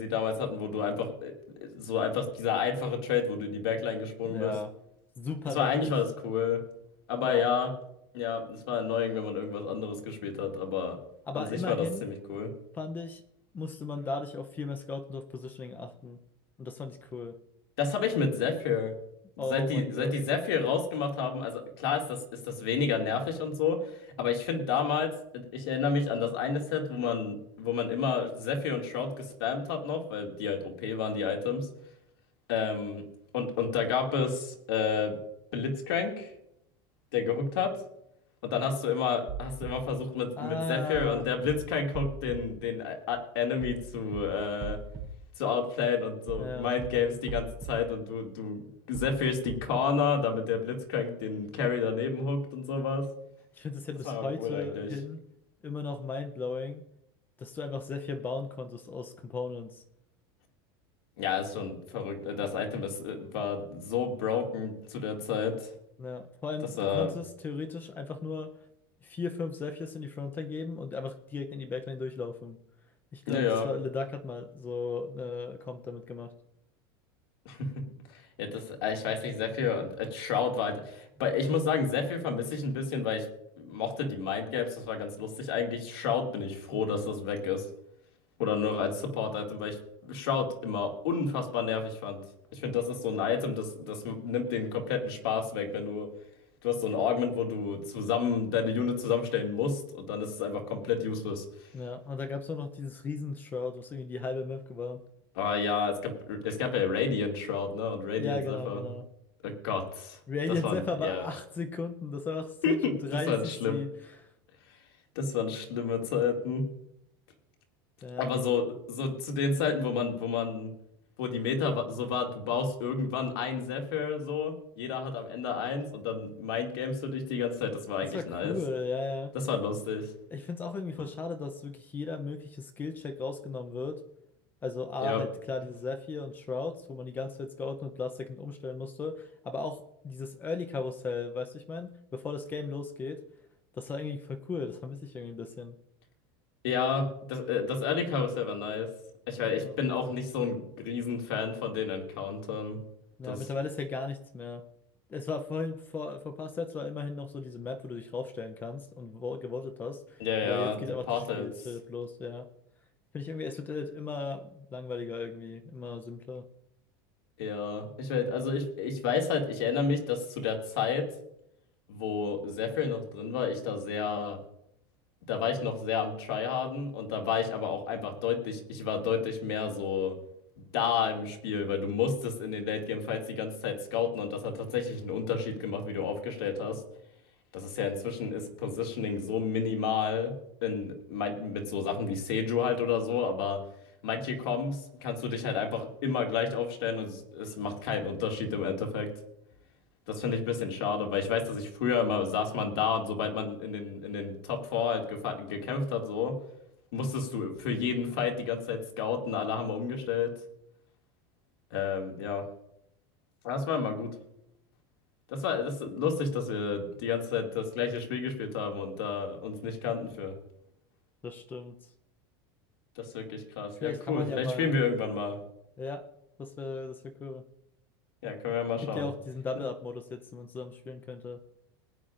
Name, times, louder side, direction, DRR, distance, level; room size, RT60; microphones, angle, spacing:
voice 1, 0.0-1.3 1.6-4.5 5.5-6.6 7.1-7.7 8.1-11.0 11.3-12.5 17.8-18.9 19.4-22.2 22.4-31.7 32.5-33.0 33.3-35.2 35.5-36.3 37.1-37.8 38.4-44.8 45.4-53.1 54.0-54.9 61.2-65.7 66.8-67.1 73.3-73.7 77.5-77.7 78.1-83.3 83.6-87.7 88.4-89.8 90.0-92.2 92.5-96.1 96.6-101.4 105.4-108.8 109.4-110.2 110.6-111.3 112.6-112.9 113.3-113.8 115.2-116.7 118.2-120.7 121.2-128.6 129.5-130.1 135.0-135.2 146.6-148.9 149.3-152.8 153.2-153.4 160.2-160.8 161.1-161.5 167.4-171.1 171.9-174.4 175.3-180.2 180.6-186.8 187.5-190.3 190.6-193.6 194.0-199.1 200.1-206.3 206.9-210.3 211.7-212.4 213.4-214.1 215.3-220.3 223.0-225.4 228.2-229.1, left 6 dB, 90° left, 2 dB, 2.2 m, -30 dB
voice 2, 4.3-4.7 5.2-5.9 7.2-7.5 11.3-12.1 12.7-13.2 13.5-16.2 16.6-17.4 19.4-20.2 40.4-41.2 46.4-46.7 53.6-55.2 55.6-56.8 57.4-59.8 66.0-68.5 69.0-72.6 73.1-76.3 101.7-105.0 108.2-109.0 110.3-113.9 114.2-114.3 118.0-118.4 128.1-129.3 130.3-134.0 134.6-143.2 143.7-145.7 149.5-149.8 153.2-154.6 155.1-162.5 163.1-166.4 221.2-221.7 223.8-224.8 225.8-226.0 226.4-227.4 228.8-231.4, left 4 dB, 15° left, 9 dB, 0.6 m, -36 dB
sound 1, 39.3-39.7 40.9-41.1 41.4-41.6 41.9-42.4 43.6-43.8 44.1-44.2 44.6-45.1 46.3-46.5 46.8-46.9 47.3-47.7 48.9-49.1 49.4-49.6, right 7 dB, 30° right, 2.7 m, -37 dB
20.0 x 10.0 x 2.5 m, 0.77 s
supercardioid pair, 175°, 12 cm